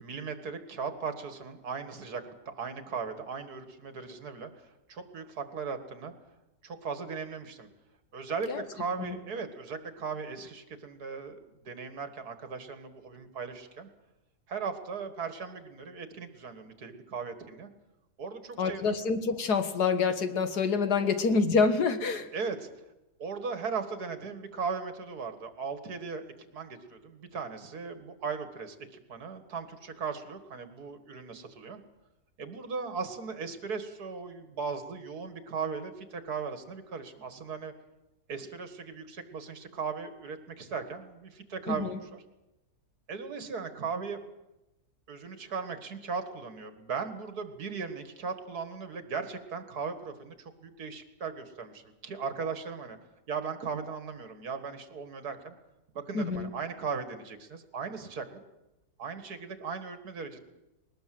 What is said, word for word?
milimetrelik kâğıt parçasının aynı sıcaklıkta, aynı kahvede, aynı öğütülme derecesinde bile çok büyük farklar yarattığını çok fazla deneyimlemiştim. Özellikle Gerçekten kahveyi mi? Evet, özellikle kahveyi eski şirketimde deneyimlerken, arkadaşlarımla bu hobimi paylaşırken her hafta perşembe günleri bir etkinlik düzenliyorum, nitelikli kahve etkinliği. Orada çok sevdiğim Arkadaşların çok şanslılar gerçekten, söylemeden geçemeyeceğim. Evet, orada her hafta denediğim bir kahve metodu vardı. altı yedi ekipman getiriyordum. Bir tanesi bu Aeropress ekipmanı. Tam Türkçe karşılığı yok. Hani bu ürünle satılıyor. E burada aslında espresso bazlı yoğun bir kahveyle filtre kahve arasında bir karışım. Aslında hani espresso gibi yüksek basınçlı kahve üretmek isterken bir filtre Hı kahve hı. bulmuşlar. E dolayısıyla hani kahveyi özünü çıkarmak için kağıt kullanıyor. Ben burada bir yerine iki kağıt kullandığımda bile gerçekten kahve profilinde çok büyük değişiklikler göstermişim. Ki arkadaşlarım hani ya ben kahveden anlamıyorum, ya ben işte olmuyor derken bakın Hı dedim hı. hani aynı kahve deneyeceksiniz, aynı sıcaklık, aynı çekirdek, aynı öğütme derece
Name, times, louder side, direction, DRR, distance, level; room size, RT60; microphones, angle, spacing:
voice 1, 0.0-6.1 6.6-7.7 8.1-13.9 14.5-17.7 18.2-19.0 20.9-21.1 22.3-22.7 23.2-26.2 26.5-31.8 32.4-37.7 38.3-42.2 43.1-44.2 45.1-53.0 53.3-55.6 55.9-58.4 59.0-60.4, right 5 dB, 75° right, 9 dB, 2.3 m, -38 dB
voice 2, 18.6-22.3 41.7-42.0 56.1-56.5, left 4 dB, 80° left, 9 dB, 2.0 m, -27 dB
20.5 x 19.5 x 7.7 m, 0.96 s
omnidirectional pair, 1.7 m